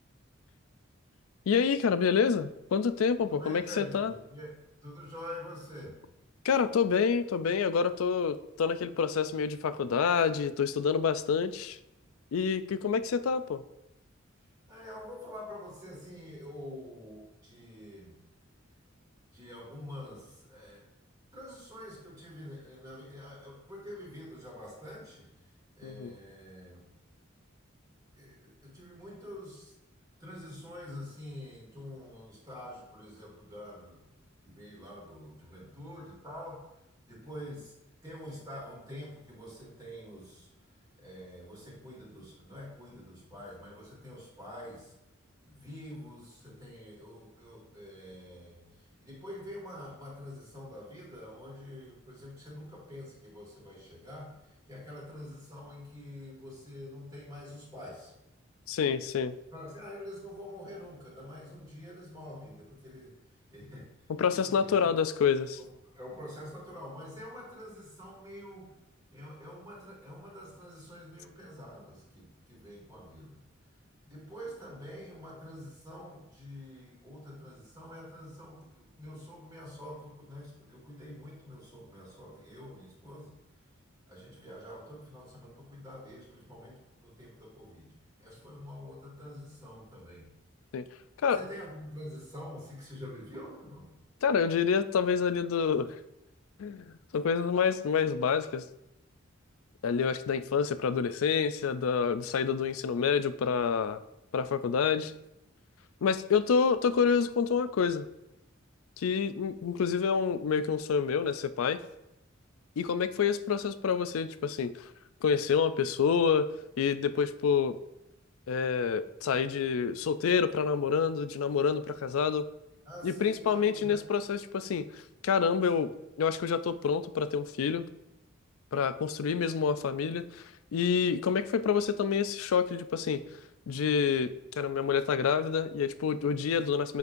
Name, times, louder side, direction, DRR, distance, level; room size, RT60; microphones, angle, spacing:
voice 1, 1.5-4.1 6.4-11.8 12.3-13.6 25.8-26.1 58.7-59.3 64.2-65.6 90.7-90.8 91.2-91.4 94.2-95.9 96.6-98.7 99.8-104.0 104.3-105.1 106.0-108.1 109.0-111.8 112.8-114.9 115.2-116.5 116.8-117.8 118.5-122.5 123.0-124.9 125.2-125.9 126.2-127.9 128.7-130.4 130.7-133.2 133.7-137.0, left 6 dB, 85° left, 13 dB, 0.4 m, -28 dB
voice 2, 3.2-4.6 4.8-6.0 14.7-18.2 19.3-20.9 21.3-26.8 28.1-29.8 30.2-34.0 34.4-36.7 37.0-37.7 38.0-40.5 41.0-45.0 45.5-58.1 59.5-63.2 63.5-64.9 65.6-68.7 69.1-73.4 74.0-83.3 84.1-87.9 88.2-90.3 91.3-93.9 122.9-124.0, left 1 dB, 15° right, -5 dB, 2.0 m, -46 dB
8.2 x 5.2 x 2.6 m, 0.88 s
head